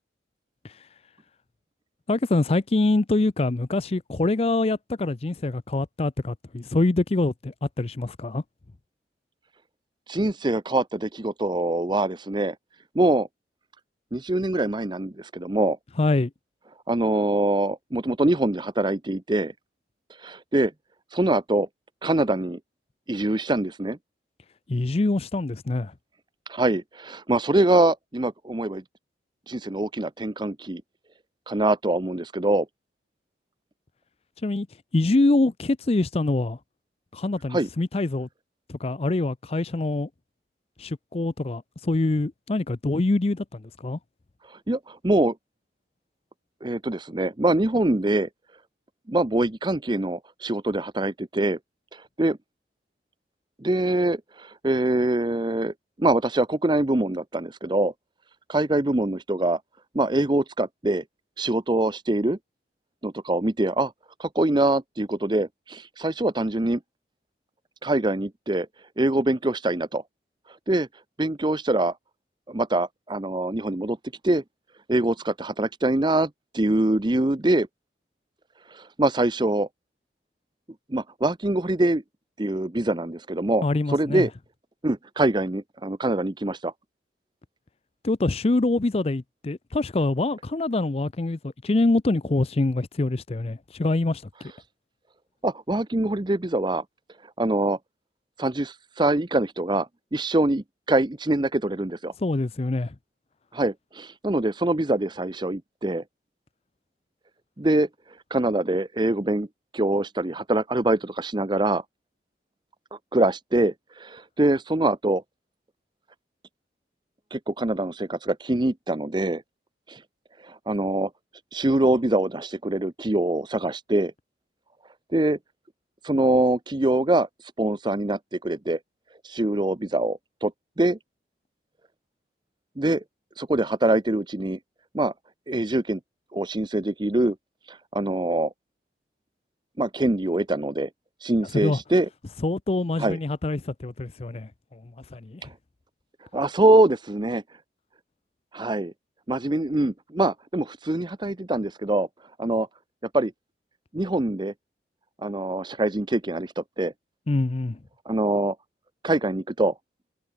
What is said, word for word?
たけさん、最近というか、昔これがやったから人生が変わったとか、そういう出来事ってあったりしますか？人生が変わった出来事はですね、もうにじゅうねんぐらい前なんですけども、はい。あのーもともと日本で働いていて、で、その後、カナダに移住したんですね。移住をしたんですね。はい。まあ、それが今思えば人生の大きな転換期かなとは思うんですけど、ちなみに、移住を決意したのは、カナダにはい。住みたいぞとか、あるいは会社の出向とか、そういう何かどういう理由だったんですか？いや、もう、えっとですね、まあ、日本で、まあ、貿易関係の仕事で働いてて、で、で、えーまあ私は国内部門だったんですけど、海外部門の人が、まあ英語を使って仕事をしているのとかを見て、あ、かっこいいなっていうことで、最初は単純に海外に行って英語を勉強したいなと。で、勉強したら、また、あの、日本に戻ってきて、英語を使って働きたいなっていう理由で、まあ最初、まあワーキングホリデーっていうビザなんですけども、ありますね。それで、うん、海外に、あの、カナダに行きました。ってことは、就労ビザで行って、確かワカナダのワーキングビザはいちねんごとに更新が必要でしたよね。違いましたっけ？あ、ワーキングホリデービザは、あの、さんじゅっさい以下の人が一生にいっかいいちねんだけ取れるんですよ。そうですよね。はい。なので、そのビザで最初行って、で、カナダで英語勉強したり、働く、アルバイトとかしながら暮らして、で、その後、結構カナダの生活が気に入ったので、あの、就労ビザを出してくれる企業を探して、で、その企業がスポンサーになってくれて、就労ビザを取って、で、そこで働いてるうちに、まあ、永住権を申請できる、あの、まあ、権利を得たので、申それは請して、相当真面はい。目に働いてたってことですよね。もうまさに。あ、そうですね。はい。真面目に、うん。まあ、でも普通に働いてたんですけど、あの、やっぱり日本で、あの、社会人経験ある人って、うんうん。あの、海外に行くと、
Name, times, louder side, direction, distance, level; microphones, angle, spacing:
voice 1, 2.1-8.4 16.0-16.3 24.7-25.9 34.4-34.7 34.9-36.6 37.1-38.3 38.7-40.1 40.8-44.0 83.6-84.3 88.0-94.3 102.2-102.9 141.5-141.8 142.4-145.4 157.3-157.8, left 2 dB, 35° left, 0.5 m, -25 dB
voice 2, 10.1-12.6 12.9-13.3 14.1-15.8 16.9-19.5 20.1-20.7 21.1-21.7 22.0-22.6 23.1-24.0 26.5-28.8 29.5-30.8 31.5-32.7 37.5-37.7 44.4-45.3 46.6-48.3 49.1-51.6 51.9-52.4 53.6-55.7 56.0-57.9 58.5-59.6 59.9-61.0 61.4-62.4 63.0-63.9 64.2-66.8 67.8-70.0 70.5-70.9 71.2-71.9 72.5-74.0 74.2-74.4 74.9-77.7 78.6-79.7 80.9-82.0 82.4-84.3 84.8-86.7 95.4-96.8 97.4-97.8 98.4-102.1 103.5-106.0 107.6-109.5 109.7-111.8 112.9-115.2 117.3-119.4 119.9-120.0 120.4-121.1 121.5-124.1 125.1-125.4 126.0-128.8 129.2-130.5 130.8-131.0 132.8-133.0 133.4-134.6 134.9-135.1 135.5-136.0 136.3-137.4 137.6-138.5 139.8-140.9 141.2-142.1 143.0-143.2 145.4-145.5 146.3-147.6 148.5-148.9 149.3-152.1 152.4-152.7 153.1-153.3 153.9-154.5 155.2-156.9 158.1-158.6 159.0-159.7, right 1 dB, 25° right, 0.8 m, -24 dB
head